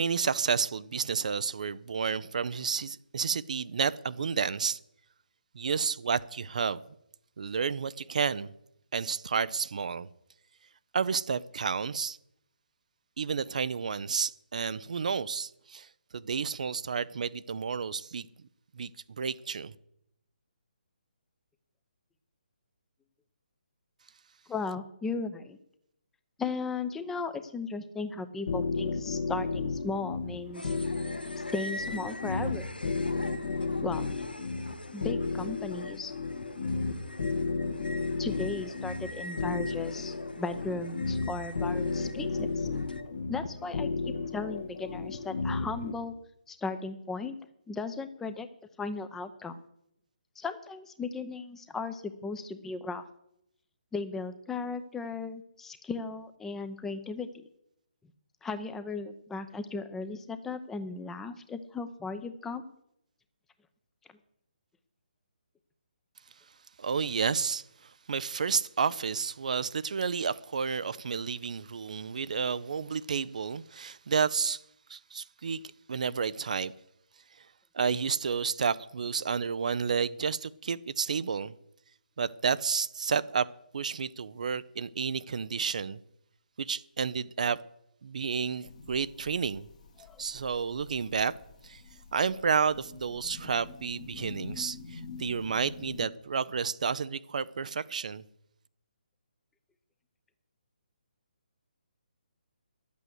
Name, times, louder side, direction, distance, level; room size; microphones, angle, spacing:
voice 1, 0.0-4.8 5.5-6.8 7.4-8.5 8.9-10.1 10.9-12.2 13.2-18.3 18.7-18.9 19.2-19.7 66.8-74.6 74.9-75.6 75.9-76.7 77.4-77.5 77.7-81.5 82.2-83.5 83.7-86.0 86.6-87.6 88.0-89.7 90.2-91.3 91.6-91.8 92.1-98.2, right 6 dB, 50° right, 0.5 m, -31 dB
voice 2, 24.5-25.6 26.4-30.7 31.5-32.7 33.8-34.2 34.9-36.1 38.2-42.7 43.3-46.1 46.5-47.4 47.7-48.5 48.8-49.6 50.4-53.1 53.9-57.5 58.4-62.6 90.0-90.2, left 4 dB, 5° left, 0.7 m, -36 dB
sound 1, 28.5-45.9, left 4 dB, 65° left, 1.6 m, -33 dB
sound 2, 30.5-43.0, left 1 dB, 90° left, 1.1 m, -45 dB
sound 3, 88.6-96.1, left 4 dB, 45° left, 1.6 m, -47 dB
11.5 x 8.4 x 7.9 m
figure-of-eight pair, 140°, 5 cm